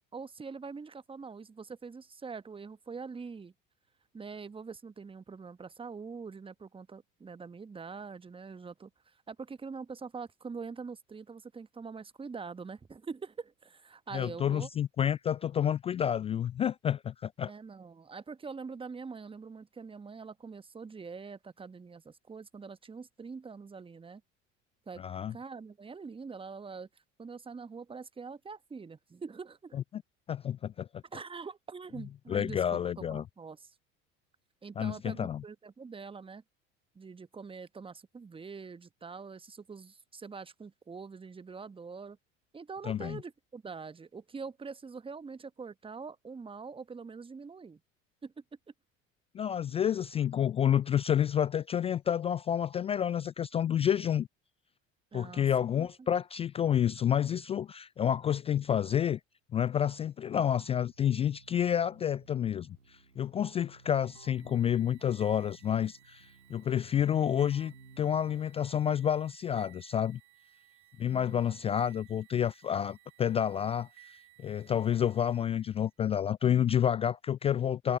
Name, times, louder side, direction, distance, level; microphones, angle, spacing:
voice 1, 0.1-3.5 4.1-14.7 17.5-24.2 24.9-25.0 25.3-26.9 27.2-29.8 31.1-33.7 34.6-36.4 36.9-42.2 42.5-47.8 48.2-48.3 55.1-55.5 55.8-56.1 71.0-71.5, right 5 dB, 15° right, 1.1 m, -44 dB
voice 2, 14.1-17.5 25.0-25.3 29.7-30.0 30.3-30.9 32.3-33.2 34.8-35.4 42.9-43.2 49.3-54.3 55.1-59.2 59.5-62.8 63.2-70.2 71.0-73.9 74.4-78.0, left 9 dB, 15° left, 0.3 m, -29 dB
Keyboard (musical), 60.6-68.7, right 4 dB, 85° right, 5.1 m, -58 dB
sound 1, 63.8-75.9, right 20 dB, 65° right, 7.7 m, -61 dB
figure-of-eight pair, 65°, 39 cm